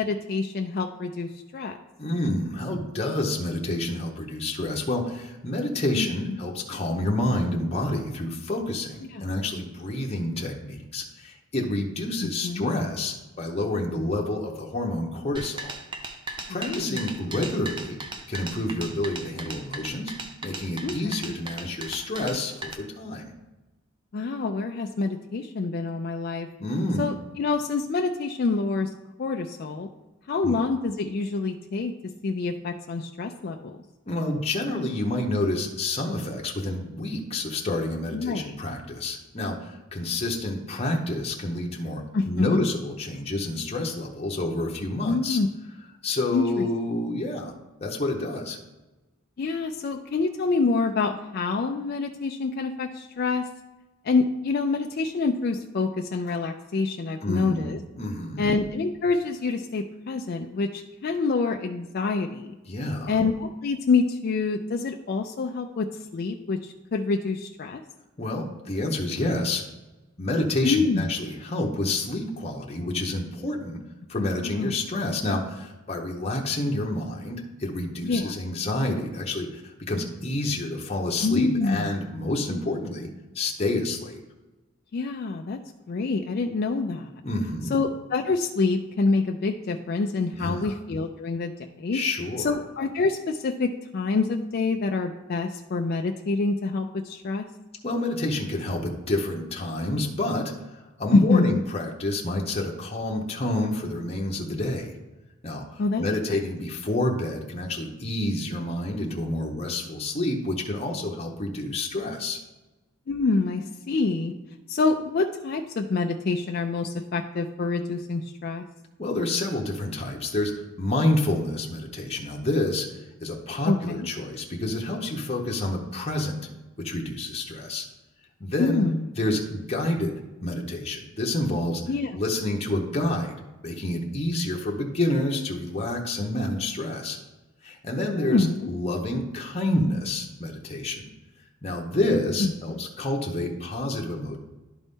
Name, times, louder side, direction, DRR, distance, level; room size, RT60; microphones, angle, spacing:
voice 1, 0.0-1.8 6.0-6.4 9.1-9.2 12.2-12.7 16.5-17.0 20.8-20.9 24.1-26.5 27.0-28.9 29.2-29.9 30.3-33.8 38.1-38.5 42.1-42.7 45.0-45.5 46.3-46.6 49.4-53.5 54.0-57.8 58.4-62.5 63.1-65.9 66.1-67.8 70.6-71.1 74.4-74.7 78.0-78.3 81.2-81.9 84.9-85.6 85.9-87.1 87.7-91.5 91.8-92.0 92.4-97.5 101.1-101.6 105.8-106.0 113.1-114.3 114.7-118.6 123.6-124.1 128.6-129.1 131.9-132.2 138.1-138.7 142.4-142.5, left 3 dB, 45° left, 4 dB, 0.4 m, -26 dB
voice 2, 2.0-15.7 16.5-18.0 18.3-20.1 20.4-23.3 26.6-27.1 30.4-30.6 34.1-45.4 46.0-47.5 47.8-48.6 57.2-58.5 62.7-63.2 68.2-69.6 70.2-73.8 74.1-83.1 83.3-84.2 87.2-87.8 90.3-90.7 91.9-92.5 97.8-100.5 101.0-104.9 105.4-112.4 119.0-120.5 120.8-122.9 123.2-126.5 126.8-127.8 128.4-128.9 129.1-130.1 130.4-131.8 132.1-133.3 133.6-137.2 137.6-141.1 141.6-144.4, left 1 dB, 30° left, -1 dB, 0.8 m, -28 dB
sound 1, 15.4-22.7, right 2 dB, 25° right, 0.6 m, -37 dB
11.5 x 4.0 x 3.6 m, 1.1 s
head